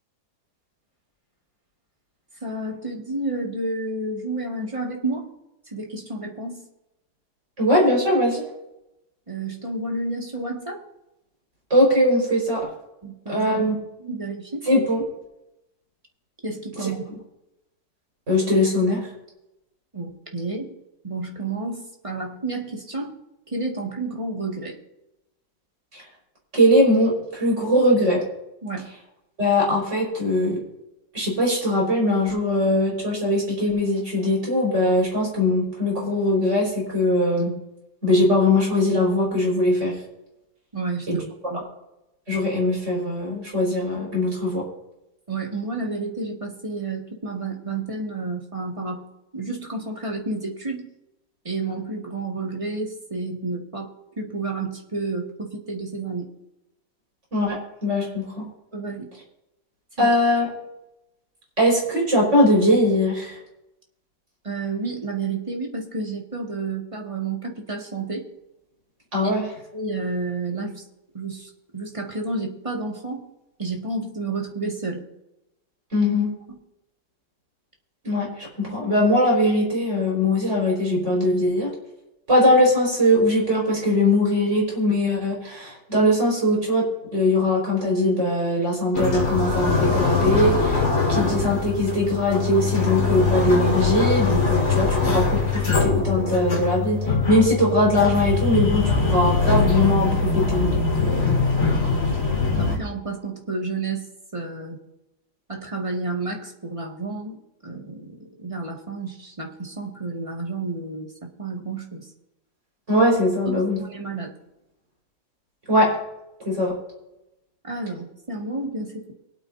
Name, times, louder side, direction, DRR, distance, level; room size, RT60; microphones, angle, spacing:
voice 1, 2.4-5.3 5.7-6.6 9.3-10.8 13.0-13.5 14.0-14.7 16.4-17.0 19.9-20.7 21.0-23.2 23.5-24.8 28.6-28.9 40.7-41.6 45.3-50.9 51.4-56.3 58.7-59.1 60.0-60.2 64.4-68.3 69.2-69.3 69.7-70.9 71.1-73.2 73.6-75.1 76.5-76.6 102.6-104.8 105.5-107.4 107.6-112.1 113.5-114.3 117.6-119.1, right 3 dB, 15° right, -1 dB, 2.0 m, -30 dB
voice 2, 7.6-8.4 11.7-12.7 13.3-13.7 14.7-15.0 16.8-16.9 18.3-19.1 25.9-26.0 26.5-28.2 29.4-30.6 31.1-37.5 38.0-40.0 41.1-41.2 42.3-44.6 57.3-58.5 60.0-60.5 61.6-63.4 69.1-69.5 75.9-76.3 78.0-81.7 82.3-86.8 87.1-90.8 91.1-101.4 112.9-113.8 115.7-116.0 116.4-116.8, left 1 dB, 40° right, -3 dB, 5.4 m, -21 dB
sound 1, 88.9-102.8, left 4 dB, 60° left, 4.3 m, -22 dB
23.5 x 8.9 x 2.7 m, 0.90 s
omnidirectional pair, 2.0 m